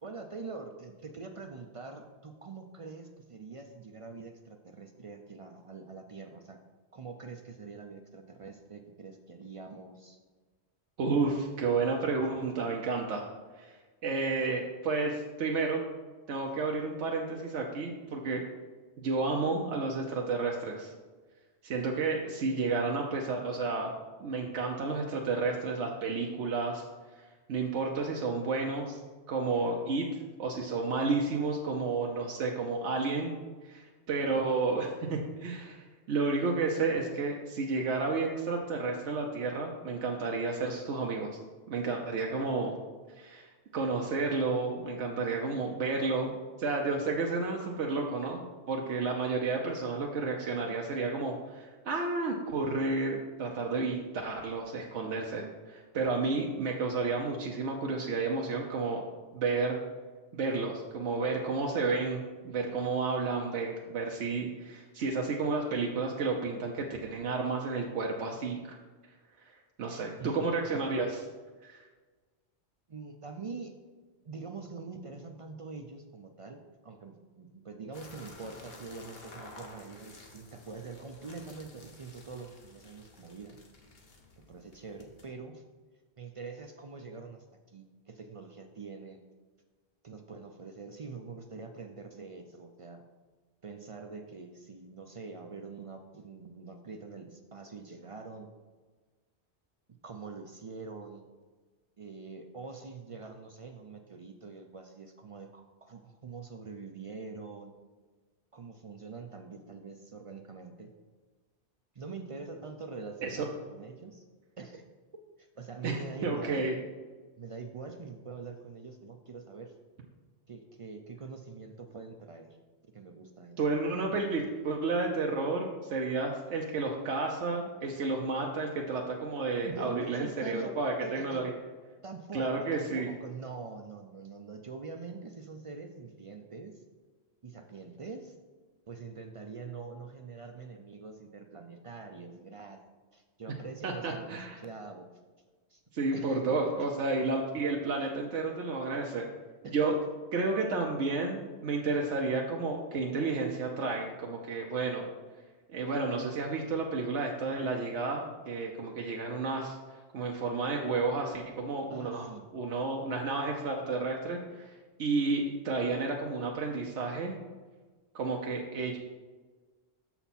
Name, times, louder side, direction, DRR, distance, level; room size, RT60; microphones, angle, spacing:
voice 1, 0.0-6.6 6.9-10.2 11.1-11.3 22.2-22.6 34.1-34.5 70.2-70.3 70.7-70.8 72.9-73.7 74.2-83.6 84.5-85.6 86.2-89.2 90.0-93.0 93.6-98.5 100.0-101.2 102.0-107.7 108.5-110.9 112.0-114.3 114.6-114.8 115.4-116.6 117.4-119.7 120.5-122.6 122.9-123.6 129.6-130.7 131.0-131.5 132.0-136.8 137.4-138.4 138.9-142.8 143.1-145.1 145.7-145.8 146.1-146.7 149.6-149.9 161.9-162.4, right 4 dB, 50° right, 5 dB, 0.4 m, -44 dB
voice 2, 11.0-13.3 13.6-15.8 16.3-18.4 19.0-20.9 21.6-23.9 24.2-26.8 27.5-29.0 29.3-30.1 30.4-33.3 33.6-41.4 41.7-42.8 43.1-59.0 59.3-59.8 60.3-68.8 69.8-71.3 71.6-71.8 113.2-113.5 115.8-116.7 123.6-131.5 132.3-133.1 143.8-144.6 145.9-149.2 149.6-149.9 150.3-155.1 155.7-159.8 160.1-164.7 165.0-167.4 168.1-169.0, right 3 dB, 85° right, 0 dB, 1.0 m, -31 dB
sound 1, 77.9-85.2, left 2 dB, 60° left, 1.2 m, -53 dB
6.9 x 5.8 x 4.2 m, 1.4 s
omnidirectional pair, 1.2 m